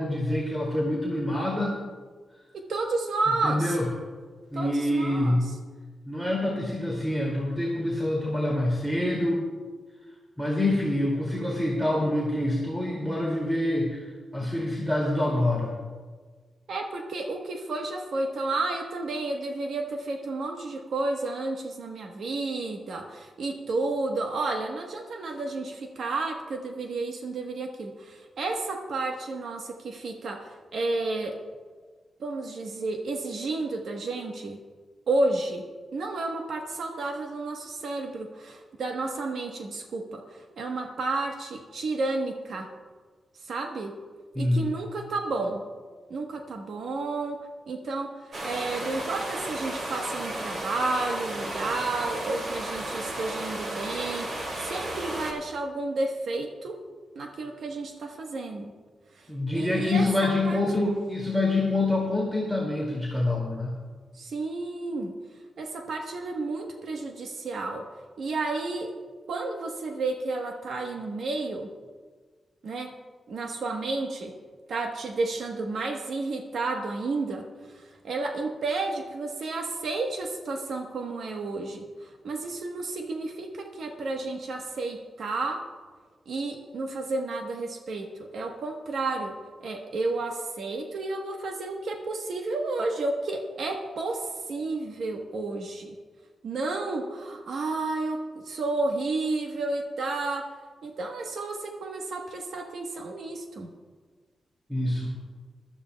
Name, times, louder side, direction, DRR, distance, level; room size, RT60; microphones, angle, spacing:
voice 1, 0.0-1.8 3.4-3.9 4.5-5.4 6.1-9.5 10.4-14.0 14.3-15.7 44.3-44.6 59.3-63.7 104.7-105.1, left 1 dB, 10° right, -3 dB, 2.3 m, -26 dB
voice 2, 2.5-3.8 4.5-5.4 16.7-31.4 32.2-34.6 35.1-35.6 35.9-42.7 43.4-43.9 44.4-45.6 46.1-47.4 47.7-56.8 57.1-58.7 59.2-60.6 64.1-65.1 65.6-67.9 68.2-68.9 69.3-71.7 72.6-72.9 73.3-74.3 74.7-85.6 86.3-89.3 89.6-95.9 96.4-100.5 100.8-103.7, right 3 dB, 70° right, 3 dB, 1.1 m, -31 dB
sound 1, 48.3-55.3, right 1 dB, 55° right, 2.3 m, -34 dB
21.0 x 12.5 x 2.2 m, 1.5 s
wide cardioid pair, 135°, 0 cm